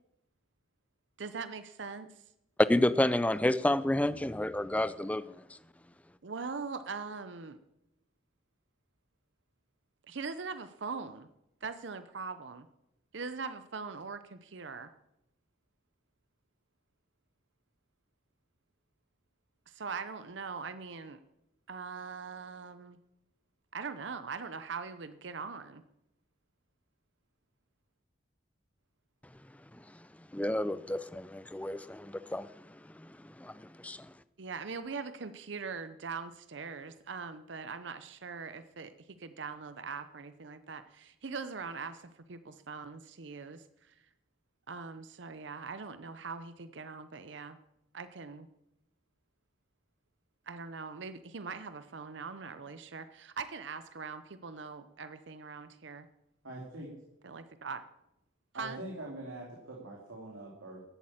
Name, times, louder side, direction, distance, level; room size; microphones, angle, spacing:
voice 1, 1.2-2.1 6.2-7.6 10.1-11.3 11.6-12.7 13.1-14.9 19.7-21.2 21.7-23.0 23.7-25.8 34.4-43.9 44.7-47.6 47.9-48.5 50.5-56.1 57.2-57.8 58.5-58.8, right 5 dB, 70° right, 0.7 m, -41 dB
voice 2, 2.7-5.4 30.3-32.6 33.0-33.1 33.4-34.1, left 1 dB, 5° left, 0.4 m, -30 dB
voice 3, 56.4-56.9 58.5-60.8, right 1 dB, 90° right, 2.9 m, -43 dB
14.0 x 8.5 x 8.7 m
head